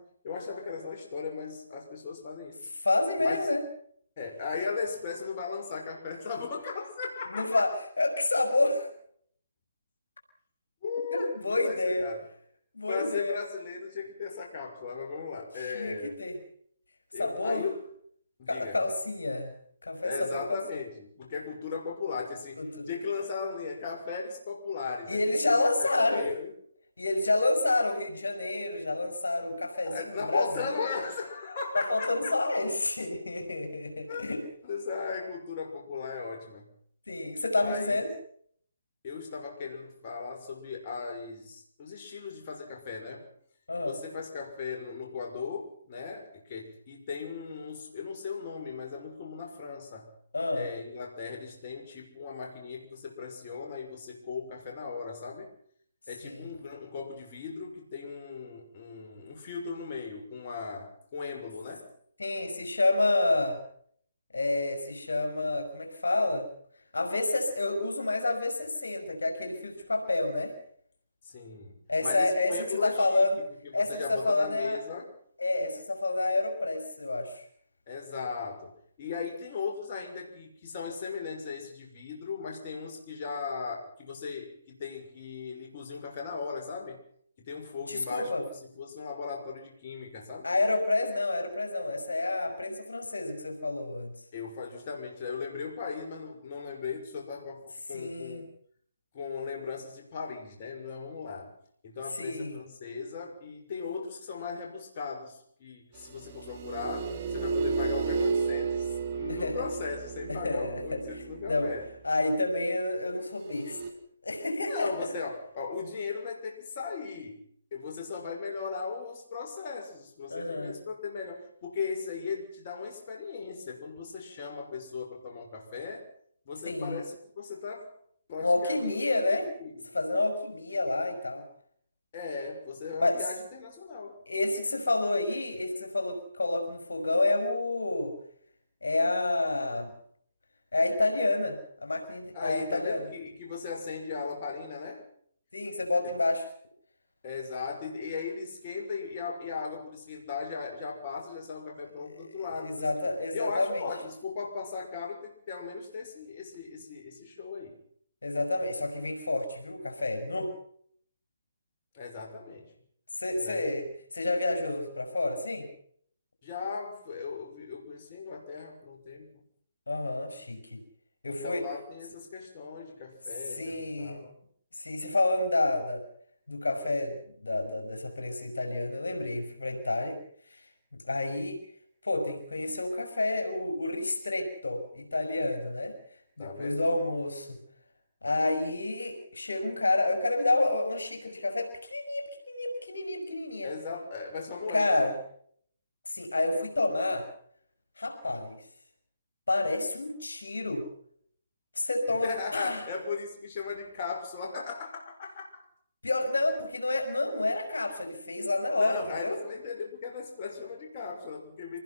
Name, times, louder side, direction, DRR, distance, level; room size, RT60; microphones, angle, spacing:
voice 1, 0.0-2.8 3.2-3.5 4.2-7.7 10.8-12.2 12.9-16.2 17.1-17.9 18.4-18.8 20.0-26.5 29.9-32.3 34.1-34.3 34.6-36.7 37.6-38.0 39.0-43.3 43.8-50.1 50.5-55.5 56.1-61.9 71.2-71.7 72.0-75.1 77.9-87.0 87.4-90.5 94.3-98.5 99.1-101.5 101.8-111.9 114.7-126.0 126.5-128.0 128.3-129.9 132.1-134.2 142.3-145.1 146.0-146.2 147.2-153.0 153.3-157.8 161.9-162.7 163.4-163.7 166.4-169.4 171.2-174.3 186.4-186.8 193.6-195.1 202.2-205.6 208.8-211.8, left 5 dB, 40° left, 1 dB, 6.3 m, -37 dB
voice 2, 2.8-3.6 7.3-8.9 11.1-12.1 12.7-13.4 15.7-16.4 17.2-17.6 18.5-19.5 19.8-20.6 22.6-22.9 25.1-26.4 27.0-30.8 31.7-34.4 37.1-38.1 43.7-44.0 50.3-50.7 56.2-56.5 62.2-63.6 64.3-66.5 66.9-70.5 71.9-73.4 73.7-74.8 75.4-77.4 87.9-88.4 90.4-94.1 97.9-98.4 102.1-102.6 109.3-109.5 110.3-111.0 111.4-111.7 112.0-113.8 114.2-114.9 120.3-120.8 126.7-127.0 128.4-129.5 129.9-131.4 133.0-133.2 134.3-138.1 138.8-139.9 140.7-143.1 145.5-146.4 152.0-153.8 158.2-160.5 163.2-163.8 164.1-165.7 169.9-170.8 171.2-171.6 173.5-174.2 174.7-176.0 176.5-177.2 177.4-180.2 180.9-181.6 182.0-186.0 186.4-187.6 188.2-193.7 194.7-195.1 196.1-197.3 198.0-198.6 199.5-200.9 201.8-202.8 206.0-209.4, left 2 dB, 85° left, 5 dB, 5.9 m, -29 dB
sound 1, 105.9-112.0 113.6-113.9, right 5 dB, 40° right, 3.9 m, -32 dB
26.5 x 20.0 x 5.9 m, 0.62 s
hypercardioid pair, 150°, 0 cm